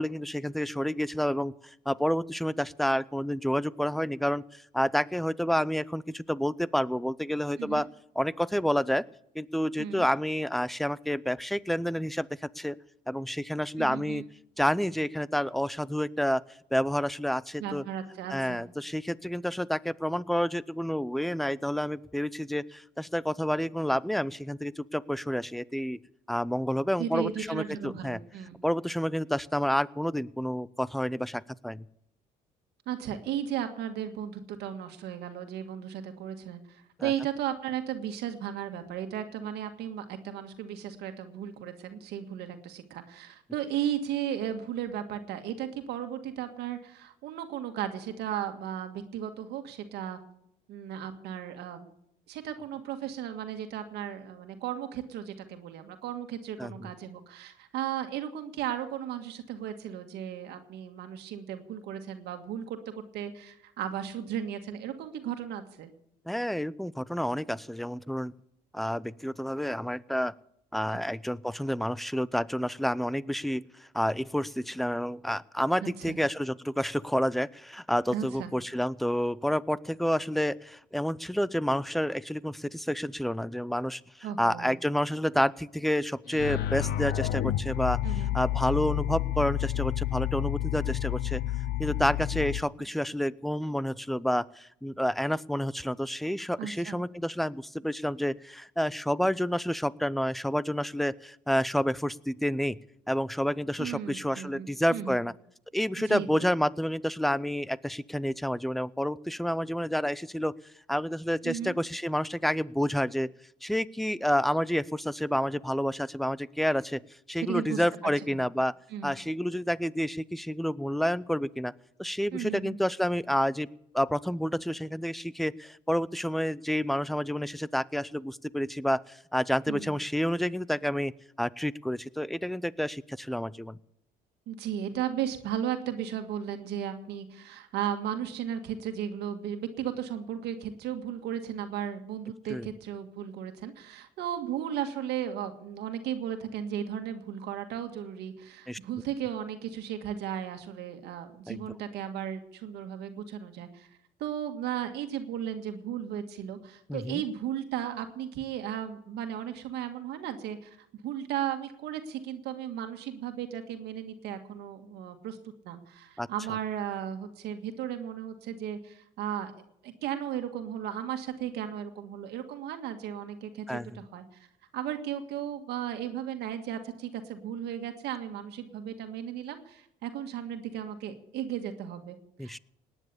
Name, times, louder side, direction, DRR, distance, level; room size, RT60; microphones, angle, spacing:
voice 1, 0.0-1.5 1.9-7.9 8.2-9.0 9.3-12.8 13.1-14.2 14.6-16.4 16.7-17.8 18.3-26.0 26.3-28.2 28.6-31.8 37.0-37.1 56.6-56.9 66.3-68.3 68.7-70.3 70.7-73.6 73.9-84.0 84.4-91.4 91.8-102.8 103.1-105.3 105.7-110.5 110.9-113.3 113.6-117.0 117.3-118.7 119.0-121.7 122.0-123.7 123.9-131.1 131.4-133.8 142.5-142.7 148.7-148.8 151.5-151.8 156.9-157.2 166.2-166.3 173.7-173.9 182.4-182.6, equal, ahead, 21 dB, 0.5 m, -29 dB
voice 2, 13.8-14.2 17.6-18.6 27.0-28.6 32.9-50.2 50.7-51.9 52.3-65.9 75.8-76.2 78.1-78.5 84.2-84.8 88.0-88.3 96.6-97.0 103.8-105.2 106.0-106.5 111.4-111.7 117.4-117.8 118.3-118.5 118.9-119.1 122.3-122.8 129.7-129.9 134.5-153.9 154.2-160.8 161.0-165.4 165.7-169.5 169.8-174.5 174.7-182.6, right 10 dB, 80° right, 6 dB, 1.8 m, -35 dB
sound 1, 86.3-92.6, left 13 dB, 70° left, 1.0 m, -30 dB
18.5 x 9.9 x 6.8 m, 0.75 s
cardioid pair, 110°, 17 cm